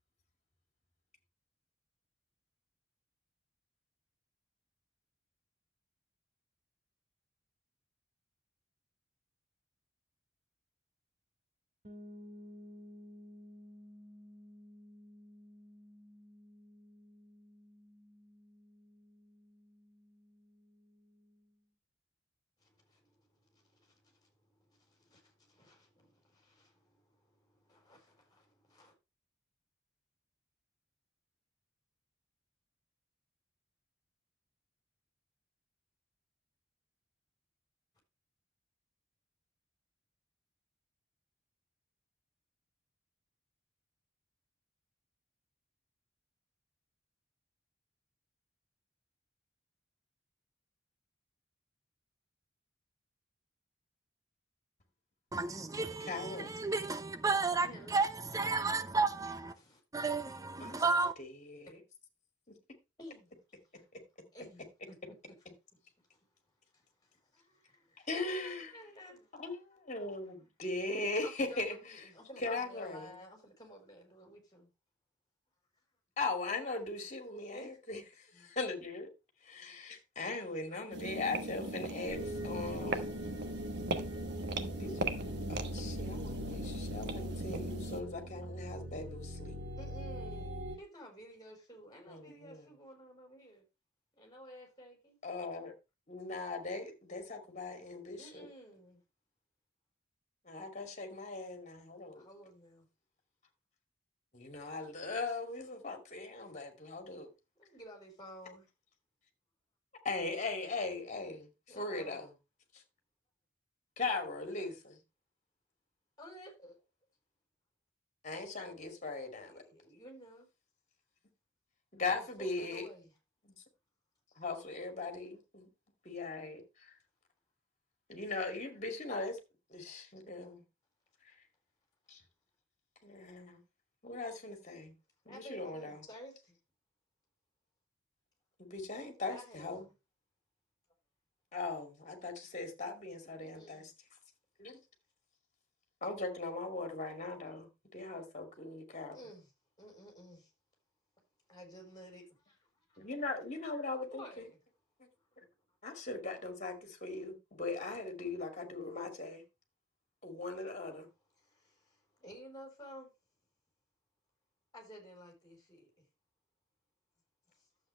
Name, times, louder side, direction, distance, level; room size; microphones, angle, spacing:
sound 1, 11.8-21.5, left 1 dB, 45° right, 2.5 m, -55 dB
voice 1, 22.6-28.9 57.6-58.2 59.6-59.8 63.0-63.3 63.7-63.8 64.3-65.0 66.1-66.2 66.7-69.3 71.2-74.7 77.5-77.7 78.3-78.5 89.7-93.6 94.1-95.2 98.2-99.0 102.1-102.9 107.6-108.7 111.7-112.2 116.2-116.8 119.3-120.5 122.1-123.1 135.3-136.6 139.3-139.9 143.3-143.9 149.1-149.5 149.8-150.5 151.5-152.6 152.9-153.0 154.1-154.6 161.4-163.1 164.7-165.9 167.5-167.6, equal, 20° left, 4.1 m, -53 dB
voice 2, 55.3-59.6 59.9-61.1, right 4 dB, 20° right, 0.5 m, -32 dB
voice 3, 56.0-56.5 60.6-60.8 61.2-61.8 62.5-62.6 68.1-68.7 69.4-71.8 72.4-73.2 76.2-79.1 79.4-83.1 84.7-89.6 92.1-92.7 95.2-95.7 96.1-98.5 100.4-102.2 104.3-107.3 110.0-112.3 112.7-112.8 114.0-115.0 118.2-119.6 121.9-122.9 123.4-123.5 124.4-125.7 126.0-126.9 128.1-129.4 129.7-130.6 131.2-131.4 132.1-132.2 133.0-133.6 134.0-134.9 135.3-136.1 138.6-139.9 141.5-143.9 144.6-144.8 146.0-149.2 153.0-154.5 155.0-155.1 155.8-159.4 160.2-161.1, left 3 dB, 40° left, 2.5 m, -39 dB
sound 2, 80.9-88.0, right 2 dB, 60° right, 1.2 m, -39 dB
sound 3, 82.1-90.8, equal, 85° right, 2.3 m, -42 dB
12.0 x 7.7 x 3.2 m
head